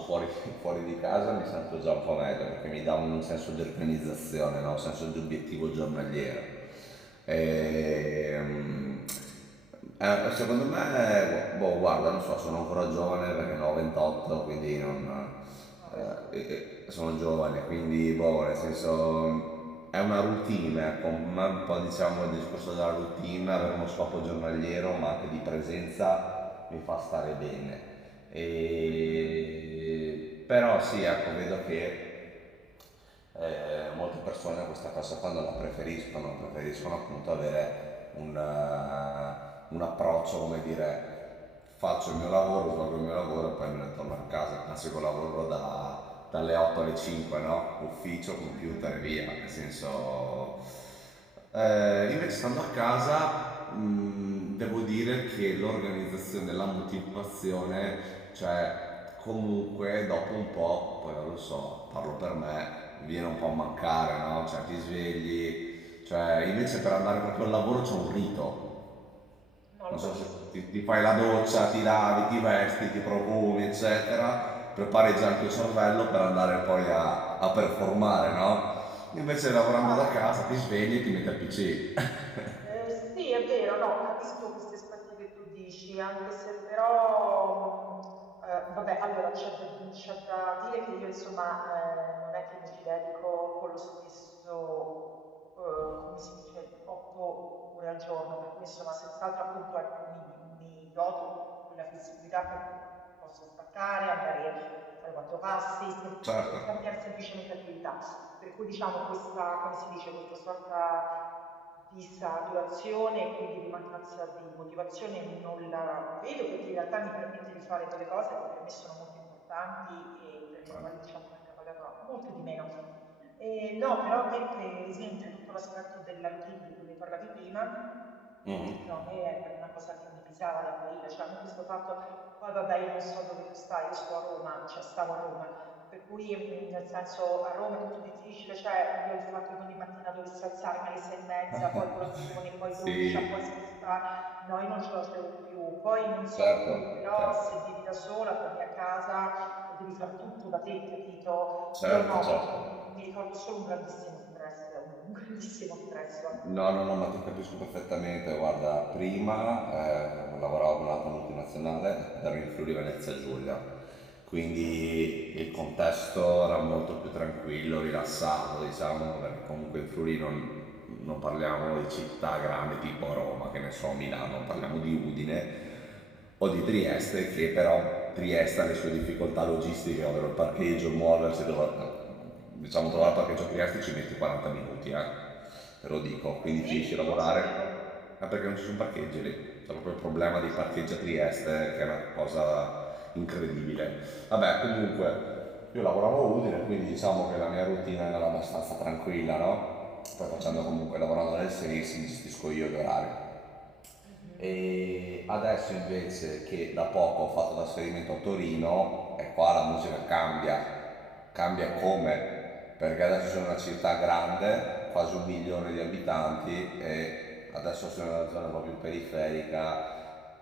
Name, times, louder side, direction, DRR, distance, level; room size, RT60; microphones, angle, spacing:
voice 1, 0.0-9.4 9.8-19.5 19.9-26.4 26.7-27.9 28.3-32.0 33.3-37.8 38.1-39.5 39.7-41.1 41.8-51.2 51.5-58.9 59.2-68.6 69.9-70.2 70.5-82.6 106.2-106.7 120.7-120.9 128.5-128.8 141.5-141.6 142.2-142.4 142.9-143.2 146.4-146.8 147.2-147.3 151.8-152.4 156.4-170.5 170.9-176.0 176.4-181.9 182.2-187.5 188.2-195.3 195.7-199.7 200.0-203.2 204.4-210.7 211.3-212.2 212.8-220.1, right 3 dB, 20° right, 0 dB, 2.1 m, -30 dB
voice 2, 15.8-16.3 18.5-18.6 28.8-29.4 48.4-49.6 50.1-50.6 69.7-70.3 79.8-80.4 82.6-87.9 88.4-94.9 95.6-97.4 97.7-101.3 101.7-102.6 103.2-104.6 105.0-106.1 106.4-108.1 108.4-111.2 111.9-119.1 119.5-121.2 121.6-122.7 123.2-127.8 128.8-132.1 132.4-135.5 136.1-143.4 143.8-156.4 164.6-164.8 182.7-183.1 186.4-187.7 190.3-191.2 200.3-200.9 204.0-204.5 211.4-212.0 217.9-218.0, right 4 dB, 40° right, 1 dB, 6.8 m, -36 dB
28.0 x 23.5 x 7.5 m, 2.3 s
cardioid pair, 140°, 0 cm